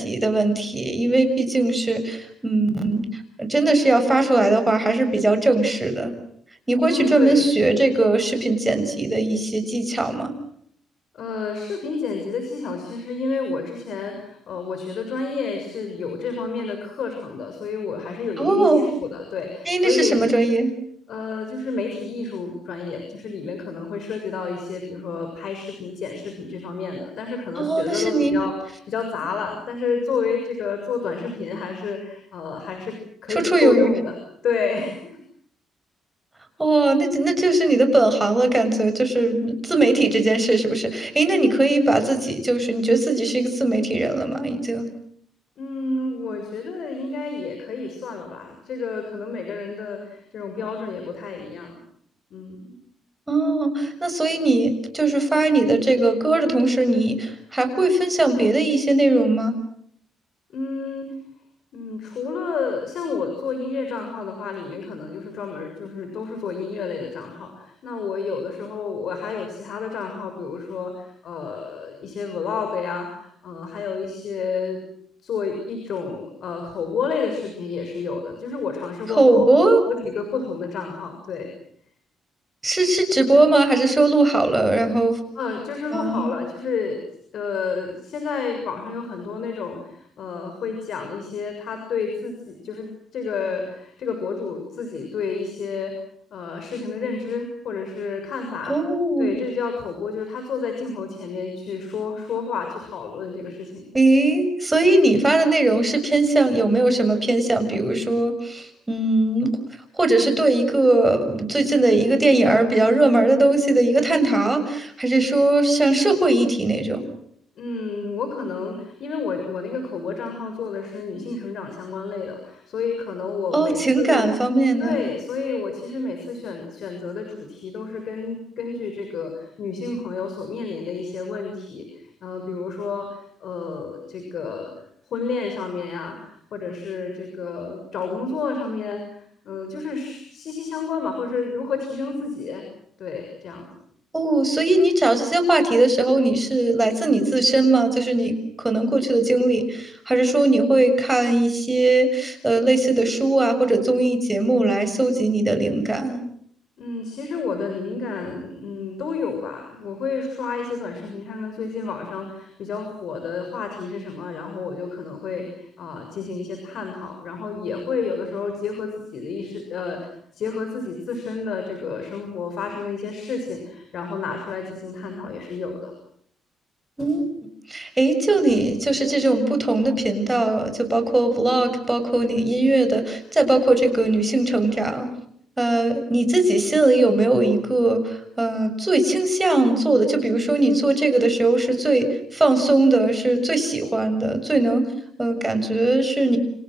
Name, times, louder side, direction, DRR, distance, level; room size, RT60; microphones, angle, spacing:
voice 1, 0.0-3.0 3.4-6.1 6.7-10.3 18.4-18.8 19.7-20.7 27.6-28.3 33.4-33.9 36.6-44.9 53.3-59.5 79.2-79.8 82.6-85.2 85.9-86.3 98.7-99.3 103.9-109.5 110.0-117.0 123.5-125.0 144.1-156.2 177.0-177.2 177.7-185.1 185.6-192.1 192.3-194.8 195.2-196.4, right 2 dB, 15° right, 7 dB, 6.8 m, -19 dB
voice 2, 6.9-7.5 11.1-20.3 21.1-32.9 33.2-34.1 34.4-35.2 45.6-51.8 52.3-52.8 60.5-61.1 61.7-74.8 75.2-79.5 79.9-81.5 85.3-87.0 87.3-92.9 93.1-95.9 96.3-98.8 99.2-103.9 117.6-124.3 124.8-134.7 135.0-142.6 143.0-143.7 156.8-175.9 177.0-177.1, left 5 dB, 65° left, 5 dB, 6.9 m, -30 dB
29.5 x 27.5 x 6.4 m, 0.66 s
cardioid pair, 90°, 0 cm